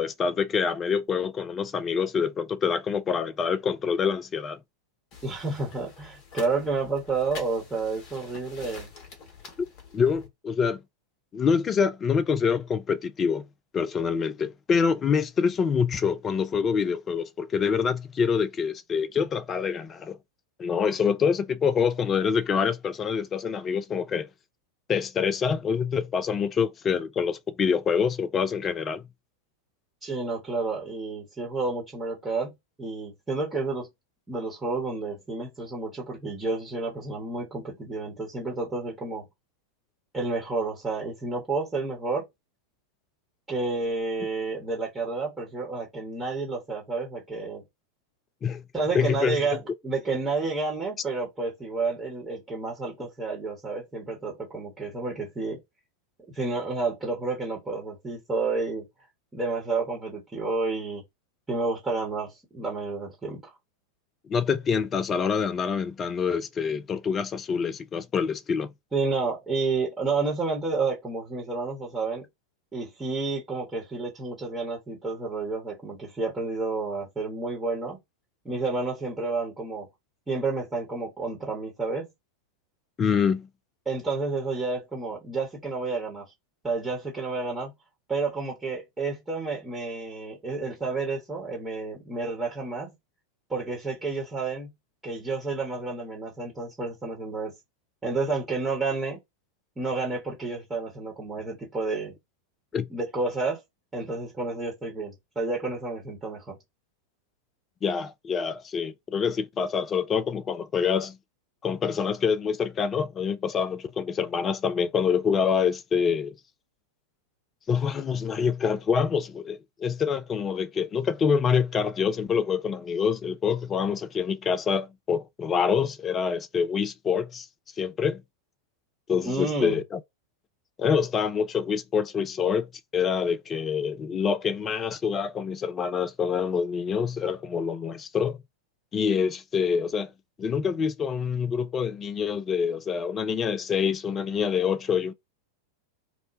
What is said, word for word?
estás de que a medio juego con unos amigos y de pronto te da como por aventar el control de la ansiedad. Claro que me ha pasado, o sea, es horrible. Yo, o sea, no es que sea, no me considero competitivo personalmente, pero me estreso mucho cuando juego videojuegos, porque de verdad que quiero de que, este, quiero tratar de ganar, ¿no? Y sobre todo ese tipo de juegos cuando eres de que varias personas y estás en amigos como que te estresa, ¿no? Te pasa mucho que, con los videojuegos o cosas en general. Sí, no, claro, y sí he jugado mucho Mario Kart, y siento que es de los, de los juegos donde sí me estreso mucho, porque yo soy una persona muy competitiva, entonces siempre trato de ser como el mejor, o sea, y si no puedo ser el mejor que de la carrera, prefiero a que nadie lo sea, ¿sabes? A que trate de que nadie gane, de que nadie gane, pero pues igual el, el que más alto sea yo, ¿sabes? Siempre trato como que eso, porque sí, si no, o sea, te lo juro que no puedo, o sea, sí soy demasiado competitivo y sí me gusta ganar la mayoría del tiempo. No te tientas a la hora de andar aventando este, tortugas azules y cosas por el estilo. Sí, no, y no, honestamente, o sea, como mis hermanos lo saben, y sí, como que sí le echo muchas ganas y todo ese rollo, o sea, como que sí he aprendido a ser muy bueno. Mis hermanos siempre van como, siempre me están como contra mí, ¿sabes? Mm. Entonces eso ya es como, ya sé que no voy a ganar, o sea, ya sé que no voy a ganar, pero como que esto me, me el saber eso eh, me, me relaja más, porque sé que ellos saben que yo soy la más grande amenaza, entonces por eso están haciendo eso. Entonces, aunque no gane, no gané porque ellos estaban haciendo como ese tipo de, de cosas, entonces con eso yo estoy bien. O sea, ya con eso me siento mejor. Ya, ya, sí. Creo que sí pasa, sobre todo como cuando juegas con personas que eres muy cercano. A mí me pasaba mucho con mis hermanas también cuando yo jugaba este... No jugábamos Mario Kart, jugábamos, este era como de que, nunca tuve Mario Kart yo, siempre lo jugué con amigos, el juego que jugábamos aquí en mi casa, por raros, era este Wii Sports, siempre, entonces mm. este, a mí me gustaba mucho Wii Sports Resort, era de que lo que más jugaba con mis hermanas cuando éramos niños, era como lo nuestro, y este, o sea, si nunca has visto a un grupo de niños de, o sea, una niña de seis, una niña de ocho y un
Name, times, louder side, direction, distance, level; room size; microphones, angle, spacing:
voice 1, 0.0-4.6 9.9-10.8 11.3-13.5 13.7-20.2 20.6-24.3 24.9-29.0 48.4-48.6 48.9-49.4 64.3-68.7 83.0-83.5 102.7-102.9 107.8-111.2 111.6-116.3 117.7-127.5 127.8-128.2 129.1-130.0 130.8-132.7 132.9-138.4 138.9-140.1 140.4-145.1, left 6 dB, 25° left, 0.3 m, -26 dB
sound 1, 5.1-10.3, left 5 dB, 40° left, 0.9 m, -46 dB
voice 2, 5.2-8.9 30.0-32.5 32.8-33.9 34.3-39.2 40.1-42.2 43.5-47.6 48.7-55.6 56.3-58.9 59.3-61.0 61.5-63.5 68.9-72.2 72.7-78.0 78.4-79.9 80.3-82.1 83.9-86.3 86.6-87.7 88.1-92.9 93.5-94.7 95.0-97.5 98.0-99.2 99.8-102.1 102.9-103.6 103.9-106.6 129.2-129.8, right 3 dB, 10° right, 1.0 m, -30 dB
2.9 x 2.1 x 2.4 m
figure-of-eight pair, 90°, 0 cm